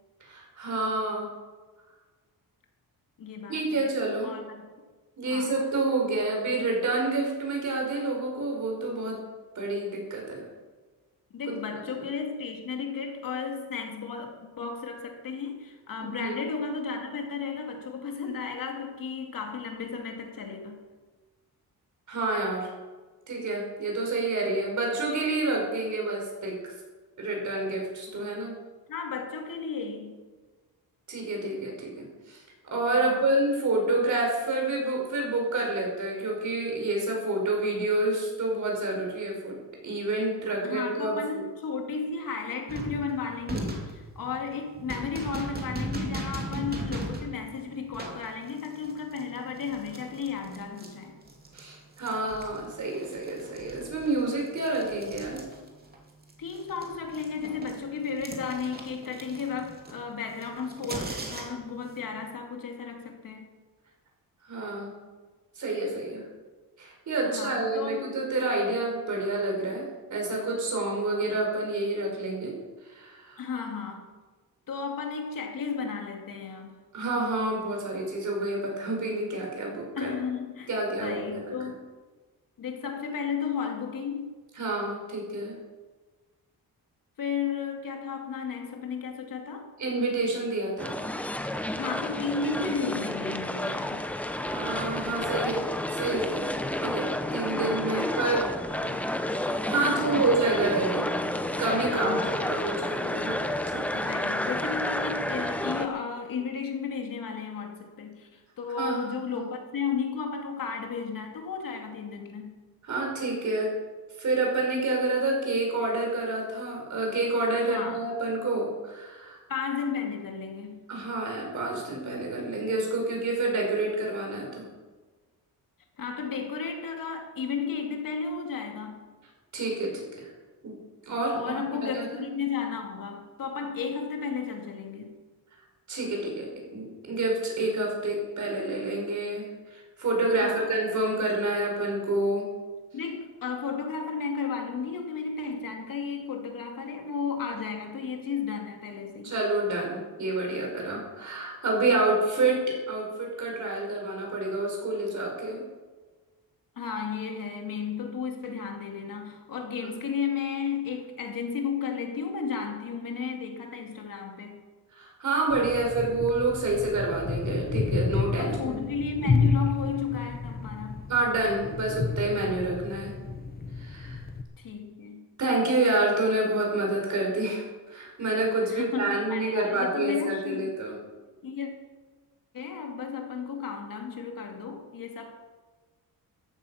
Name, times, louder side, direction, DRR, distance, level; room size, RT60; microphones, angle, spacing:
voice 1, 0.2-1.3 3.5-4.3 5.2-9.2 9.6-10.4 11.7-12.0 16.2-16.4 22.1-22.7 23.3-26.7 27.2-28.5 31.1-32.4 32.7-39.6 39.8-41.4 51.5-55.4 64.5-65.0 65.6-66.2 66.8-69.8 70.1-72.6 72.9-73.4 76.9-80.1 80.7-81.5 84.6-85.5 89.8-91.1 94.4-95.7 95.9-96.5 96.8-98.4 99.6-101.1 101.6-102.1 102.5-103.4 103.7-104.0 108.8-109.1 109.3-109.5 112.8-113.7 114.2-119.4 120.9-124.7 129.5-130.3 130.6-130.8 131.0-132.2 135.9-142.5 149.2-155.6 165.0-168.8 171.1-173.1 173.8-174.2 175.4-181.0, right 2 dB, 50° right, 0 dB, 5.5 m, -28 dB
voice 2, 3.2-3.9 4.2-4.7 5.3-5.5 11.3-20.8 28.1-28.3 28.9-30.2 32.9-33.3 40.5-51.2 56.4-63.5 67.2-68.2 73.4-74.1 74.7-76.8 79.9-81.8 82.6-84.4 87.2-89.7 91.7-94.1 97.8-99.0 99.8-100.4 101.8-102.8 103.9-112.6 117.6-118.1 119.5-120.9 126.0-129.0 131.3-135.1 140.3-140.8 142.9-149.3 152.0-152.5 156.8-164.6 168.4-171.1 174.6-175.3 178.5-180.8 181.4-181.7 182.5-185.4, left 6 dB, 60° left, 3 dB, 2.7 m, -34 dB
sound 1, 42.7-51.7 52.0-56.0 56.2-61.8, right 1 dB, 25° right, 2.5 m, -38 dB
sound 2, 90.8-105.9, left 1 dB, 5° left, 0.8 m, -30 dB
sound 3, 165.5-174.4, left 4 dB, 25° left, 1.2 m, -30 dB
14.5 x 13.0 x 5.8 m, 1.3 s
wide cardioid pair, 145°, 37 cm